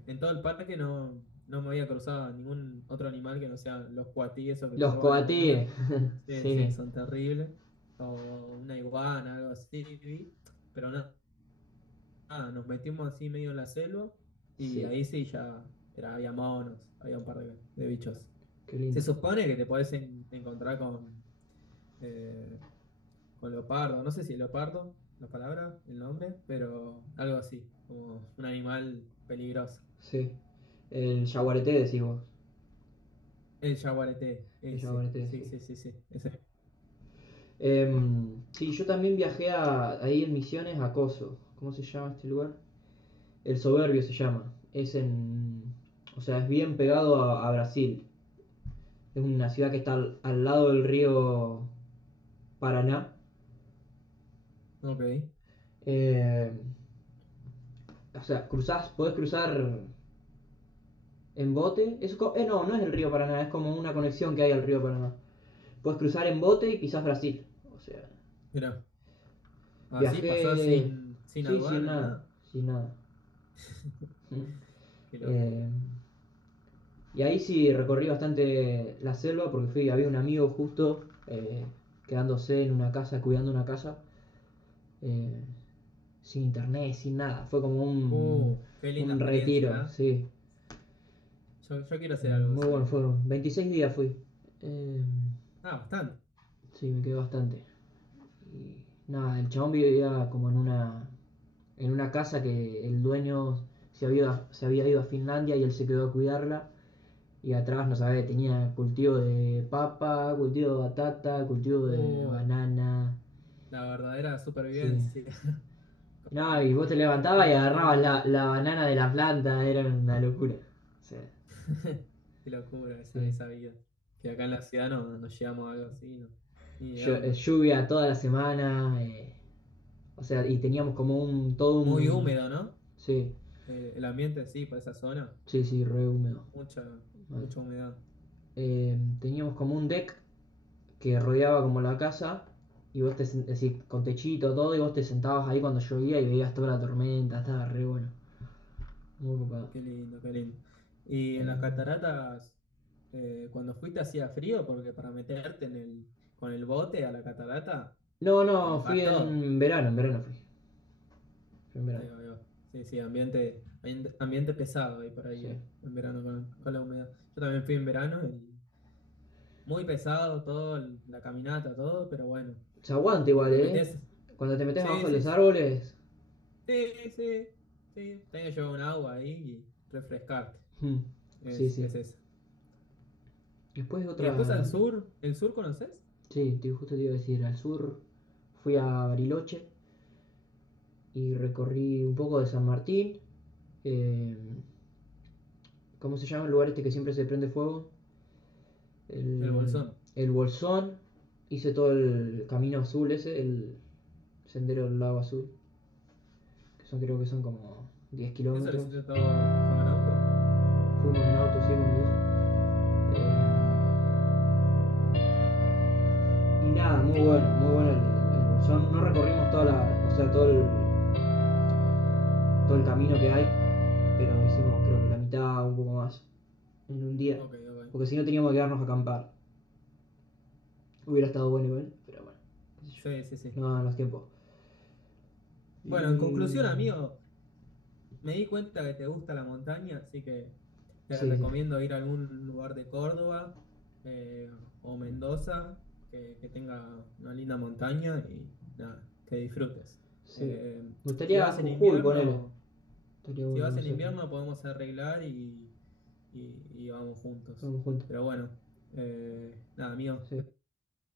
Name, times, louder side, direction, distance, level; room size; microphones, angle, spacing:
voice 1, 0.0-5.6 6.3-7.5 8.0-10.3 10.7-11.1 12.3-14.1 14.6-15.7 15.9-18.2 18.9-21.2 22.0-22.6 23.4-24.9 25.2-27.6 27.9-29.8 33.6-35.0 35.3-36.3 54.8-55.3 68.5-68.8 69.9-72.2 73.6-73.9 74.4-74.6 75.1-75.3 88.1-89.9 91.7-92.9 95.6-96.2 111.8-112.5 113.7-115.6 116.4-116.6 117.1-118.1 121.5-122.0 122.4-123.7 124.2-127.3 131.8-132.7 133.7-135.3 136.5-137.0 137.4-138.0 149.7-150.5 151.1-152.4 153.1-156.1 156.4-157.9 158.6-159.3 162.0-162.4 162.7-163.6 163.8-167.1 167.4-168.6 169.7-172.6 173.3-173.9 174.8-175.2 176.7-177.5 178.0-179.6 179.9-180.5 181.4-182.0 184.2-185.9 199.4-199.9 208.5-210.2 222.1-222.2 227.4-227.9 233.0-233.5 235.9-237.1 238.2-240.5 241.1-243.5 244.0-245.8 246.1-248.5 248.8-249.8 250.3-250.9 251.3-252.5 253.5-255.7 256.3-257.6 258.1-258.5 258.9-260.4, left 2 dB, 55° left, 3.0 m, -35 dB
voice 2, 4.8-6.1 6.4-6.8 8.2-8.3 14.7-14.9 18.7-19.0 30.1-30.3 30.9-32.2 34.7-35.5 37.6-41.4 41.6-42.5 43.4-45.7 46.2-48.0 49.2-51.7 52.6-53.1 55.9-56.8 58.1-59.9 61.4-65.1 65.8-67.4 67.7-68.1 70.0-70.9 71.5-72.1 72.5-72.9 74.3-74.5 75.2-76.0 77.1-81.7 82.1-84.0 85.0-85.5 86.3-88.6 89.0-90.3 92.2-94.2 94.6-95.3 96.8-97.6 98.5-98.7 99.1-101.1 101.8-103.6 104.0-106.7 107.4-113.2 114.8-115.1 116.3-120.6 121.1-121.3 123.1-123.4 127.0-129.3 130.2-132.3 133.1-133.3 135.5-136.4 137.3-137.5 138.6-140.1 141.0-142.4 142.9-148.1 149.2-149.7 151.4-151.8 158.2-160.4 161.7-162.1 165.4-165.6 172.8-173.8 174.4-175.9 180.8-181.0 181.6-181.9 183.8-184.7 186.3-188.0 188.6-189.7 191.1-193.2 193.8-194.6 196.0-197.9 199.1-199.8 200.2-201.0 201.5-203.7 204.5-205.5 206.9-208.9 211.0-212.2 213.1-213.9 216.6-220.9 222.7-223.6 224.2-226.2 226.9-227.4 227.9-229.3 231.1-232.3 232.8-233.0 233.6-234.2 235.8-236.9 241.1-241.5 245.0-245.1 250.3-250.6 251.0-252.4 253.3-254.2 257.6-258.0 260.3-260.4, left 1 dB, 15° left, 1.0 m, -28 dB
sound 1, 209.1-225.1, equal, 85° left, 3.2 m, -25 dB
17.5 x 6.8 x 2.9 m
head